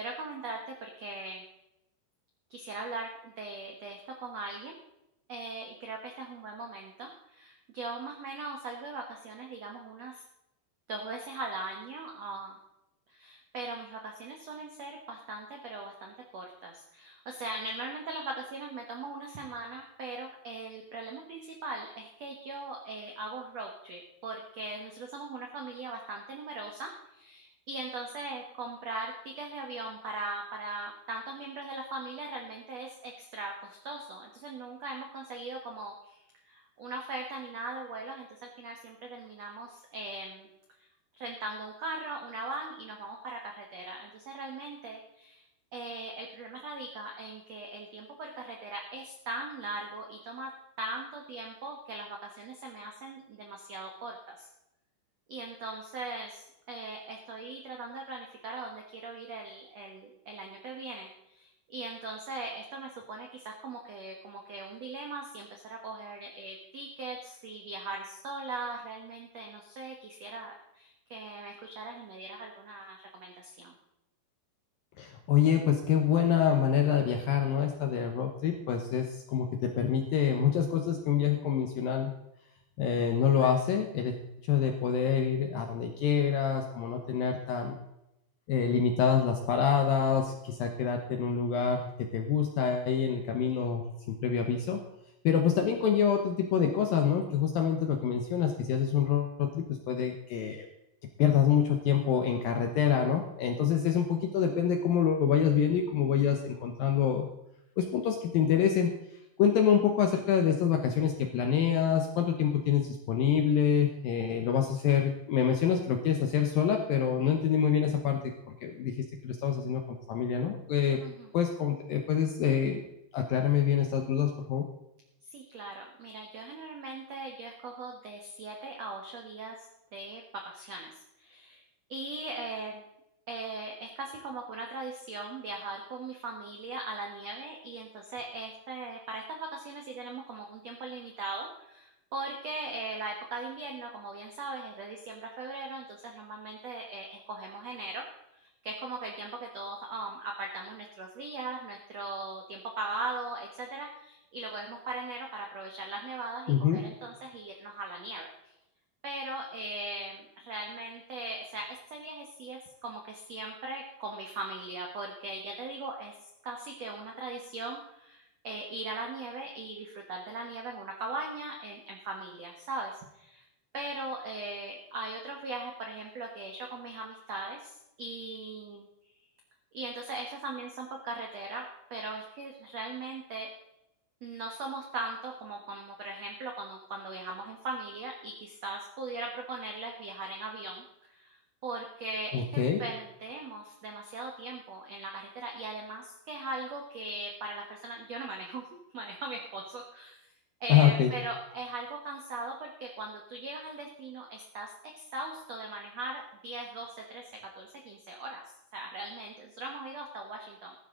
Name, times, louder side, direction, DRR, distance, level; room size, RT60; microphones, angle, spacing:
voice 1, 0.0-1.4 2.5-4.8 5.3-10.2 10.9-12.6 13.1-40.5 41.2-45.4 45.7-50.5 50.8-54.5 55.3-73.7 121.0-121.3 125.2-130.9 131.2-131.6 131.9-132.8 133.3-148.0 148.3-158.5 159.0-166.1 166.4-173.4 173.7-178.9 179.7-181.6 181.9-183.5 184.2-198.7 198.9-200.3 200.6-207.2 207.5-208.4 208.7-210.8, right 2 dB, 85° right, 2 dB, 1.5 m, -40 dB
voice 2, 75.0-82.1 82.8-84.2 84.5-87.8 88.5-93.8 94.1-94.8 95.2-100.7 101.2-107.3 107.8-108.9 109.4-118.2 118.6-119.0 119.2-119.8 120.1-121.0 121.3-122.8 123.1-124.6 156.5-156.8 192.3-192.8 200.7-201.1, left 8 dB, 75° left, 4 dB, 2.1 m, -26 dB
15.0 x 12.5 x 3.8 m, 0.86 s
omnidirectional pair, 5.3 m